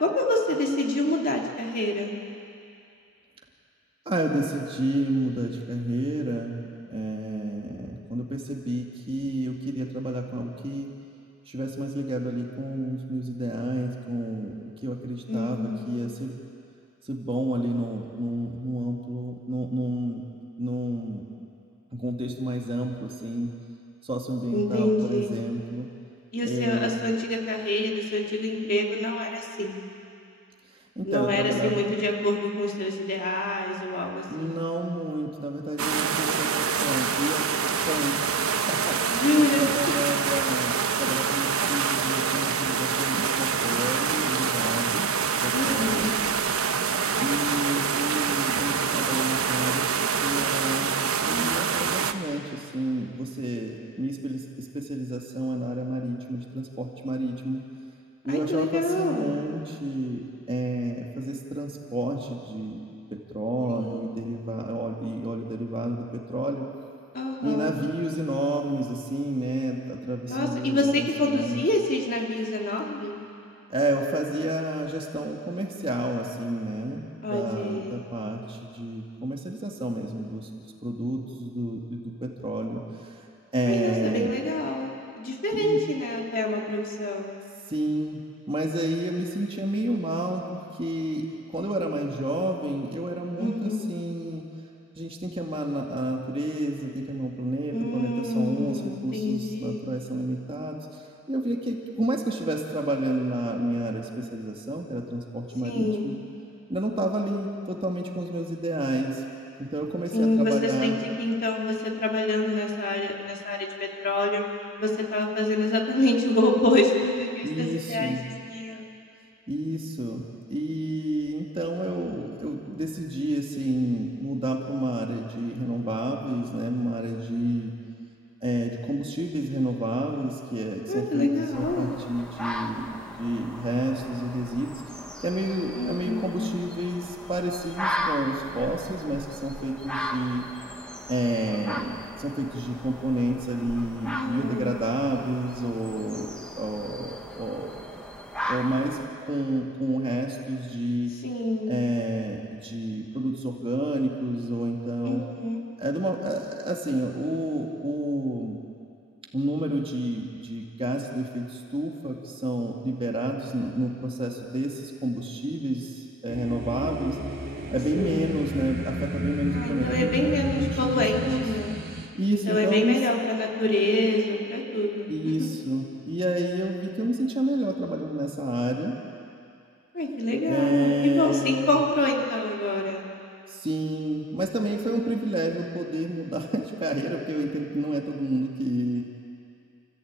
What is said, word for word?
Como você decidiu mudar de carreira? Ah, eu decidi mudar de carreira, eh, quando eu percebi que eu queria trabalhar com algo que estivesse mais ligado ali com os meus ideais, com o que eu acreditava que Uhum. ia ser ser bom ali no num num amplo num num num um contexto mais amplo, assim, socioambiental, por Entendi. exemplo. E o seu a sua Eh, antiga carreira, o seu antigo emprego não era assim? então, Não eu era, assim, trabalhava muito de acordo com os seus ideais ou algo assim? não muito, na verdade eu não tinha essa opção, e assim, eu Jura? trabalhava trabalhava como supervisor de utilização de software usado, Uhum. softwares, e e eu comecei a trabalhar nessa área porque e é é fascinante, assim, você minha espe especialização é na área marítima, de transporte marítimo, e eu Ai, que achava legal. fascinante, eh, fazer esse transporte de petróleo e Sim. deriva óleo e óleo derivado do petróleo em Aham. navios enormes, assim, né, atravessando Nossa, e você o que oceano. conduzia esses navios enormes? É, eu fazia a gestão comercial, assim, né, da da Ok. parte de comercialização mesmo dos dos produtos do e do petróleo. Ai, nossa, bem Eh, legal. Diferente, e né, até uma profissão. sim, mas aí eu me sentia meio mal, porque quando eu era mais jovem, eu era muito Uhum. assim: "A gente tem que amar na a natureza, tem que amar o planeta, o planeta é só um, os Hum, recursos entendi. naturais são limitados". E eu via que, por mais que eu estivesse trabalhando na minha área de especialização, que era transporte marítimo, Sim. ainda não estava ali totalmente com os meus ideais. Então eu comecei a Sim, você sente trabalhar. que então você trabalhando nessa área nessa área de petróleo, você estava fazendo exatamente o oposto do que os seus ideais Isso. diziam. Isso. E então eu eu decidi, assim, mudar para uma área de renováveis, né, uma área de, eh, de combustíveis renováveis, que é que Ah, são que feitos a legal. partir de de restos e resíduos, que é meio é meio Uhum. combustíveis parecidos com os fósseis, mas que são feitos de, eh, são feitos de componentes ali Uhum. biodegradáveis ou ou ou ou mais com com restos de, Sim. eh, de produtos orgânicos ou então Uhum. é de uma é assim, o o o número de de gases do efeito estufa que são liberados no no processo desses combustíveis, eh, renováveis, é bem Sim. menos, né, afeta bem menos o Ah, então planeta é do que bem os menos combustíveis poluente, fósseis. né. Isso, Então é bem então melhor para a natureza, para tudo. isso. E aí eu vi que eu me sentia melhor trabalhando nessa área. Ai, que legal. Que bom, se Eh, encontrou então agora. sim, mas também foi um privilégio eu poder mudar de carreira, porque eu entendo que não é todo mundo que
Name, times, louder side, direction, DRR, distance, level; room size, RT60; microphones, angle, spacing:
voice 1, 0.0-2.2 15.3-16.0 24.5-25.3 26.3-29.7 31.0-34.6 39.1-39.7 45.5-46.1 58.3-59.4 63.7-64.2 67.1-67.7 70.3-73.2 77.2-78.1 83.6-87.4 93.4-93.8 97.7-99.9 105.6-106.2 110.1-114.4 114.8-118.8 130.9-132.0 135.7-136.4 144.1-144.8 151.2-151.7 155.0-155.6 167.9-168.4 169.5-171.8 172.3-175.5 179.9-183.1, left 1 dB, 40° left, 0 dB, 2.7 m, -26 dB
voice 2, 4.1-10.9 11.5-14.5 14.8-16.4 17.1-20.2 20.6-21.2 21.9-23.5 24.0-25.9 26.4-27.0 31.0-31.8 34.3-37.5 37.8-38.2 38.7-46.1 47.2-49.8 50.2-57.6 58.2-62.8 63.1-66.6 67.4-71.6 73.7-80.5 80.8-83.1 83.5-84.3 85.5-85.8 87.7-88.2 88.5-91.2 91.5-94.4 95.0-100.8 101.3-106.2 106.7-109.2 109.6-111.0 117.4-118.3 119.5-120.2 120.5-127.7 128.4-134.8 135.2-140.5 141.1-147.8 148.4-151.1 151.7-155.2 155.8-158.6 159.3-167.2 167.7-171.4 172.1-172.9 175.1-179.0 180.5-181.8 183.5-189.0, right 1 dB, 25° right, 0 dB, 2.2 m, -30 dB
sound 1, 35.8-52.1, right 6 dB, 70° right, 1.0 m, -26 dB
sound 2, 131.5-149.1, equal, 5° left, 1.2 m, -37 dB
sound 3, 166.3-172.1, equal, 40° right, 2.7 m, -33 dB
29.0 x 15.5 x 8.9 m, 2.5 s
head